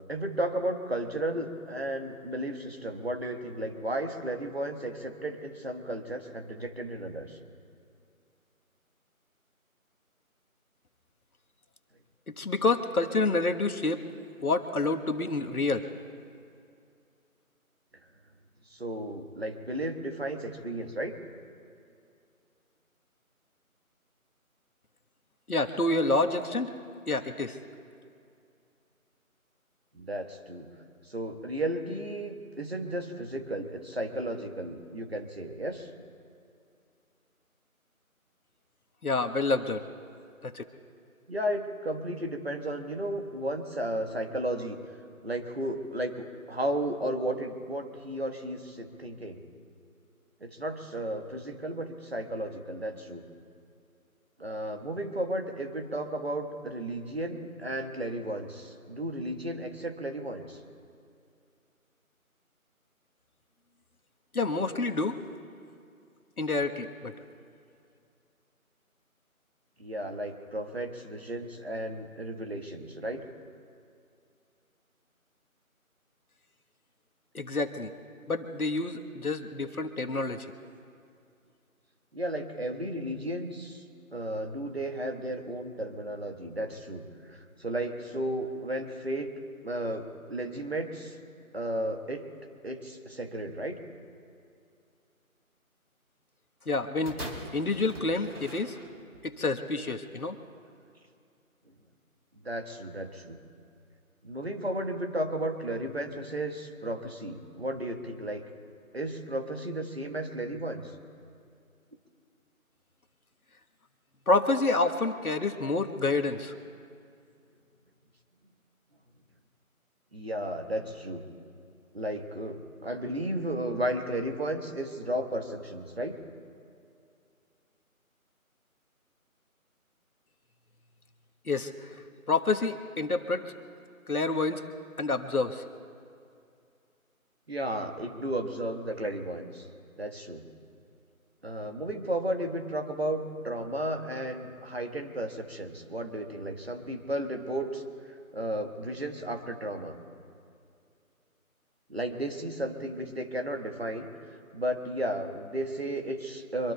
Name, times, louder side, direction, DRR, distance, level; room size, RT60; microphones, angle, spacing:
voice 1, 0.1-7.4 18.7-21.2 29.9-30.7 31.0-35.9 41.3-44.8 45.2-49.4 50.4-53.2 54.4-60.6 69.8-73.2 82.1-83.8 84.1-89.3 89.6-91.2 91.5-92.2 92.6-93.8 102.4-103.4 104.2-108.4 108.9-110.9 120.1-121.2 121.9-126.2 135.2-135.3 137.5-139.7 140.0-140.4 141.4-149.9 151.9-156.7, right 1 dB, 45° right, 5 dB, 1.4 m, -34 dB
voice 2, 12.4-14.0 14.4-15.9 25.5-26.7 27.1-27.6 39.0-39.8 40.4-40.6 64.3-65.2 66.4-67.1 77.3-77.9 78.3-80.4 96.7-98.7 99.2-100.3 114.3-116.5 131.5-131.7 132.3-133.4 134.1-134.6 135.0-135.6, left 3 dB, 80° left, 7 dB, 1.4 m, -28 dB
sound 1, 97.1-99.3 100.1-100.2, right 1 dB, 90° right, 3.4 m, -42 dB
25.5 x 24.0 x 2.3 m, 2.4 s
figure-of-eight pair, 180°, 43 cm